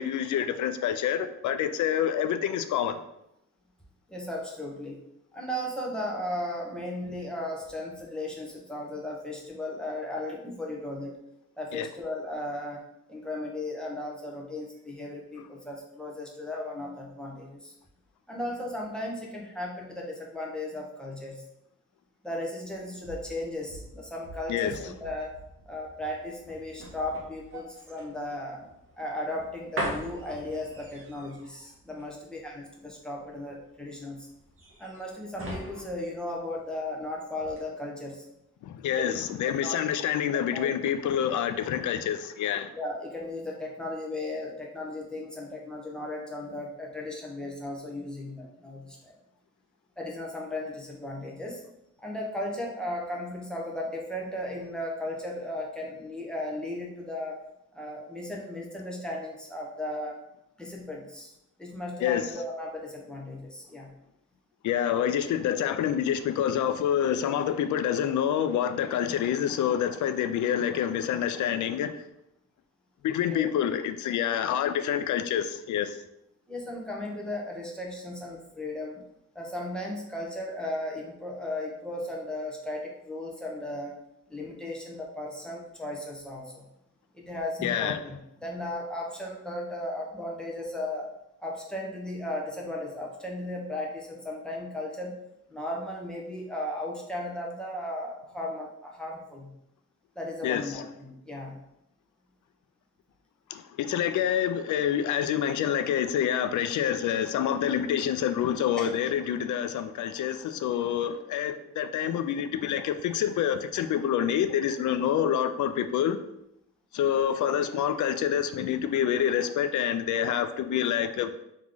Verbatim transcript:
use a different culture, but it's a, everything is common. Yes, absolutely. And also the uh, mainly uh, strengths relationships also the festival uh, already before you told it the Yeah. festival uh, incremity and also routines behavior people as closest to the one of the advantages. And also sometimes it can happen to the disadvantages of cultures. The resistance to the changes. The, some cultures Yes. with the uh, practice maybe stop peoples from the uh, adopting the new ideas, the technologies. That must be hands to the stop it in the traditions. And must be some people say, you know about the not follow the cultures. You can use Yes. the They're technology. misunderstanding the between people who are different cultures. Yeah. Yeah, you can use the technology way, technology things and technology knowledge on the uh, traditional ways also using that now this time. That is uh, sometimes disadvantages and the culture uh, conflicts also the different uh, in uh, culture uh, can le- uh, lead into the uh, mis- misunderstandings of the disciplines this must have to the Yes. one of the disadvantages yeah Yeah, why just that's happening just because of uh, some of the people doesn't know what the culture is, so that's why they behave like a misunderstanding between yes people. It's yeah, all different cultures. Yes. Yes, and coming to the restrictions and freedom, uh, sometimes culture uh, impro- uh, impose and uh, static rules and uh, limitation the personal choices also. It has Yeah. important. Then uh, option that uh, advantages uh, abstain to the uh, disadvantages, abstain to the practice and sometimes culture normal maybe uh, outstanding of the uh, harm, harmful. That is the one Yes. more thing. Yeah. It's like a, uh, as you mentioned, like a, it's a yeah, pressures. Uh, some of the limitations and rules over there due to the some cultures. So at that time we need to be like a fixed uh, fixed people only. There is no, no lot more people. So for the small cultures, we need to be very respect, and they have to be like uh,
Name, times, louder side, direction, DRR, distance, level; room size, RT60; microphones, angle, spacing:
voice 1, 0.0-3.0 11.7-11.9 24.5-24.7 38.6-42.7 62.0-62.2 64.6-72.0 73.0-75.9 87.6-88.0 100.4-100.9 103.5-116.2 116.9-121.3, left 9 dB, 75° left, 11 dB, 0.5 m, -27 dB
voice 2, 4.1-5.0 5.3-11.2 11.6-12.8 13.1-17.7 18.3-21.5 22.2-25.4 25.7-28.6 29.0-34.3 34.8-38.2 39.0-39.2 39.4-39.8 40.5-40.7 42.7-49.1 50.0-51.6 52.0-57.4 57.7-60.2 60.6-63.9 73.3-73.4 76.5-79.0 79.3-84.0 84.3-86.7 87.1-91.1 91.4-95.2 95.5-99.5 100.2-101.6 108.8-108.9, left 1 dB, 5° left, -3 dB, 1.0 m, -36 dB
sound 1, 22.7-37.0 37.4-37.6, right 1 dB, 45° right, 1.4 m, -42 dB
3.6 x 3.1 x 3.8 m, 0.81 s
cardioid pair, 105°, 30 cm